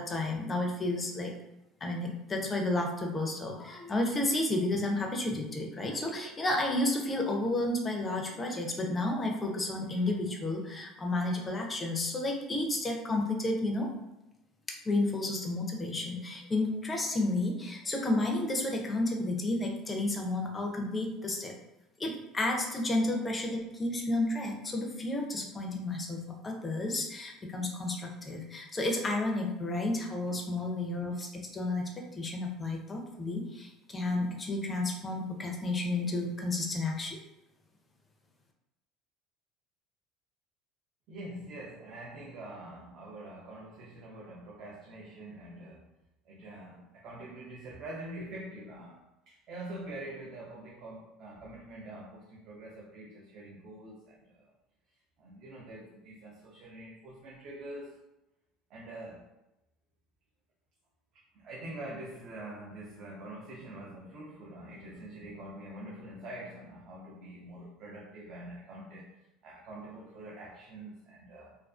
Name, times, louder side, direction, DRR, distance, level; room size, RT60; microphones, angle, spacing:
voice 1, 0.0-1.3 1.8-13.9 14.9-21.5 22.0-31.9 32.2-37.2, left 2 dB, 15° left, 1 dB, 0.4 m, -31 dB
voice 2, 41.1-45.9 46.2-54.5 55.2-58.0 58.7-59.3 61.1-71.6, right 1 dB, 50° right, -4 dB, 0.4 m, -45 dB
2.4 x 2.3 x 2.3 m, 0.93 s
cardioid pair, 145°, 0 cm